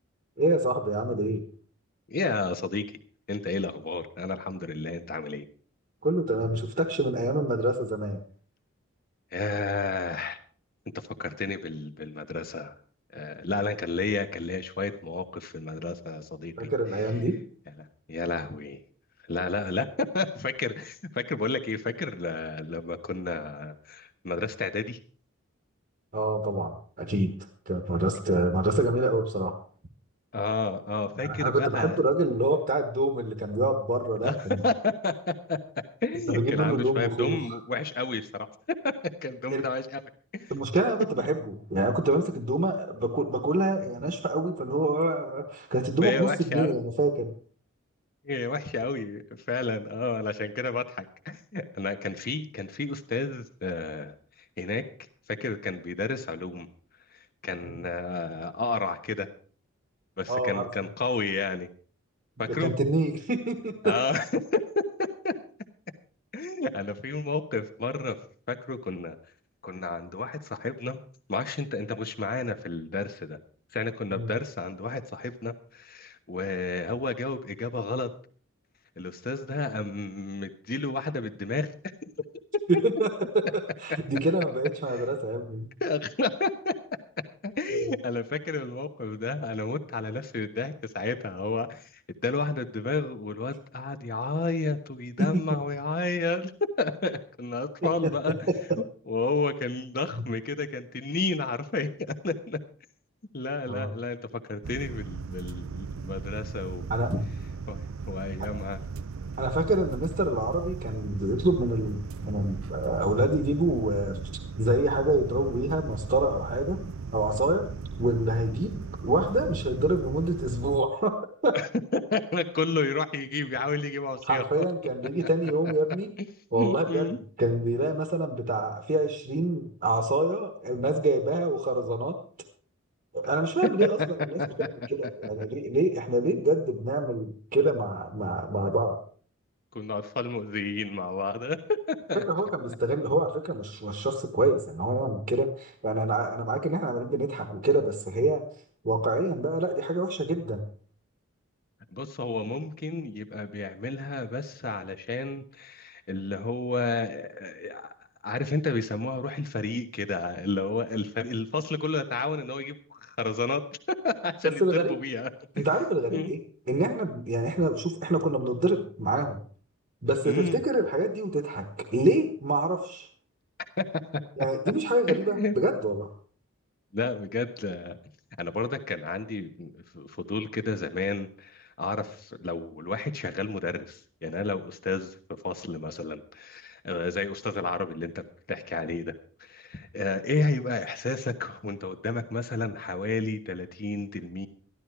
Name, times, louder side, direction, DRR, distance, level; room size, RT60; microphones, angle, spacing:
voice 1, 0.4-1.4 6.0-8.2 16.6-17.4 26.1-27.3 27.7-29.6 31.2-34.6 36.3-37.6 39.5-39.7 40.5-47.3 57.6-57.7 60.3-60.7 62.4-64.0 74.1-74.3 82.8-83.1 83.8-85.7 87.7-87.9 95.2-95.4 97.8-98.1 98.7-98.8 100.1-100.2 103.7-103.9 106.9-107.3 109.4-114.2 114.6-117.7 118.0-121.1 121.4-121.5 124.3-126.1 126.5-127.1 127.4-132.2 133.1-134.0 134.3-134.4 134.9-139.0 142.3-148.4 148.8-150.6 164.6-165.0 165.6-166.4 166.7-169.4 170.0-173.1 174.4-176.1, right 1 dB, 40° right, 6 dB, 1.3 m, -26 dB
voice 2, 2.1-2.8 3.3-5.4 9.3-10.4 10.9-12.7 13.1-16.7 18.1-18.8 19.3-25.0 30.3-32.0 34.2-35.6 36.0-38.5 38.8-38.9 39.2-40.0 40.3-40.5 41.2-41.3 46.0-46.8 48.2-54.1 54.6-54.8 55.3-56.7 57.4-59.3 60.2-61.7 62.4-62.7 63.8-65.3 66.3-68.2 68.5-69.2 69.6-71.0 71.3-73.4 73.7-78.1 79.0-81.7 82.0-82.1 85.8-86.7 87.4-91.8 92.2-96.5 96.8-98.5 99.1-102.6 103.3-104.2 104.5-106.8 107.7-108.8 121.5-121.7 121.9-124.6 125.2-125.3 126.5-127.2 134.4-134.7 135.0-135.1 139.7-142.2 151.9-157.9 158.2-163.6 164.0-164.6 164.9-165.3 166.1-166.3 170.2-170.6 173.8-173.9 175.1-175.5 176.9-178.0 178.4-185.1 185.4-189.1 189.4-194.5, left 3 dB, 45° left, 9 dB, 1.1 m, -31 dB
sound 1, 104.6-120.8, right 4 dB, 85° right, 0.5 m, -37 dB
13.5 x 12.5 x 4.7 m, 0.43 s
head